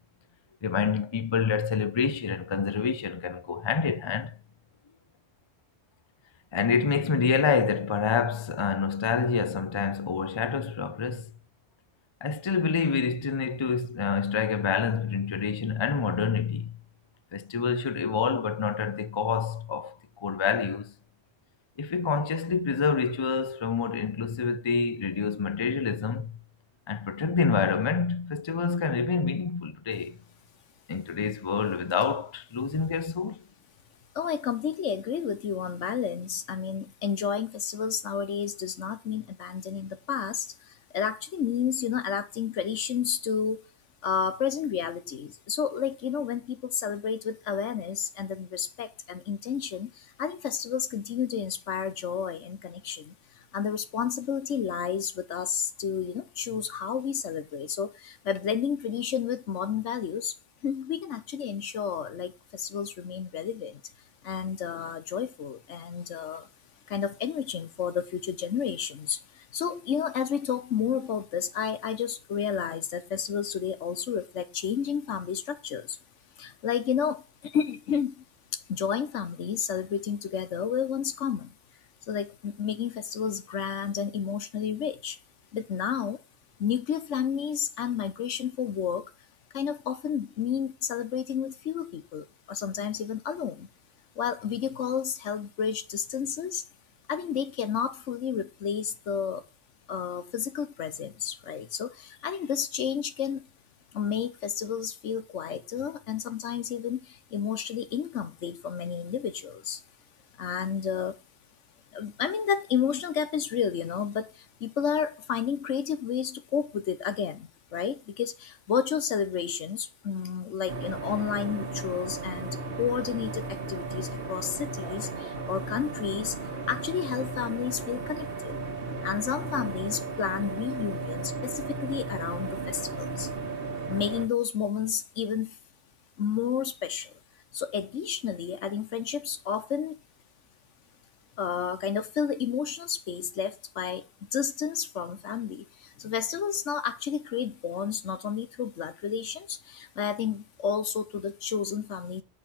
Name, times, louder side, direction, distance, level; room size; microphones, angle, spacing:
voice 1, 0.6-4.4 6.5-11.3 12.2-16.8 17.3-20.9 21.8-26.3 26.9-30.2 30.9-33.4, left 6 dB, 30° left, 0.5 m, -27 dB
voice 2, 34.1-43.6 44.0-60.3 60.6-63.8 64.2-66.5 66.9-76.0 76.4-78.2 78.5-81.5 82.1-85.2 85.5-86.2 86.6-89.1 89.5-93.7 94.2-96.6 97.1-99.4 99.9-103.5 103.9-109.8 110.4-111.2 111.9-128.5 129.0-133.3 133.9-135.6 136.2-137.2 137.5-140.0 141.4-144.0 144.3-152.2, left 8 dB, 70° left, 1.2 m, -31 dB
sound 1, 120.7-134.3, right 3 dB, 50° right, 1.6 m, -35 dB
8.6 x 6.4 x 5.9 m
omnidirectional pair, 1.3 m